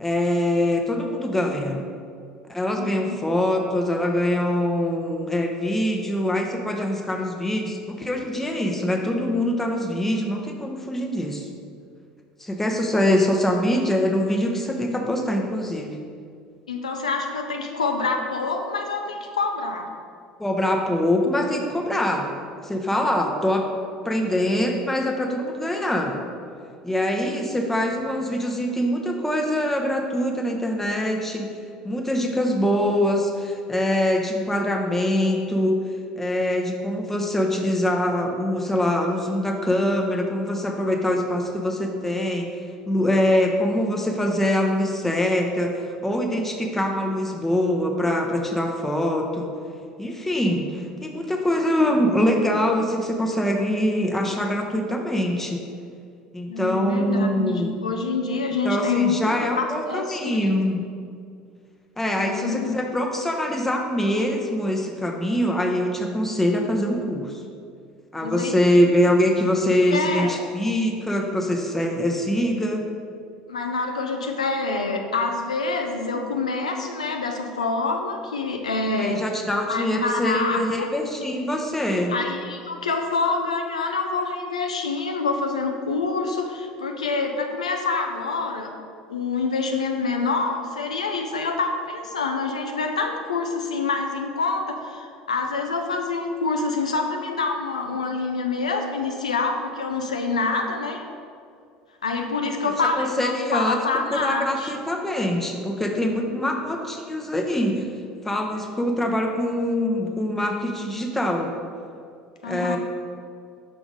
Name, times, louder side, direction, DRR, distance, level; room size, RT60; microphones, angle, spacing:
voice 1, 0.0-1.8 2.5-11.4 12.4-16.0 20.4-22.3 22.6-23.6 24.0-26.2 26.8-31.5 31.8-35.8 36.2-42.5 42.9-49.5 50.0-55.6 56.3-57.7 58.6-60.8 62.0-67.3 68.1-72.9 78.9-82.1 103.0-103.8 104.1-107.9 108.2-111.5 112.5-112.8, left 1 dB, 10° left, 2 dB, 0.8 m, -24 dB
voice 2, 2.8-3.1 16.7-19.9 56.5-60.3 62.2-62.8 68.2-68.6 68.8-68.9 69.9-70.3 73.5-79.2 79.7-80.9 82.1-88.7 89.1-101.0 102.0-104.7 112.4-112.8, left 4 dB, 75° left, 4 dB, 0.4 m, -26 dB
6.0 x 4.9 x 4.0 m, 2.3 s
figure-of-eight pair, 65°, 4 cm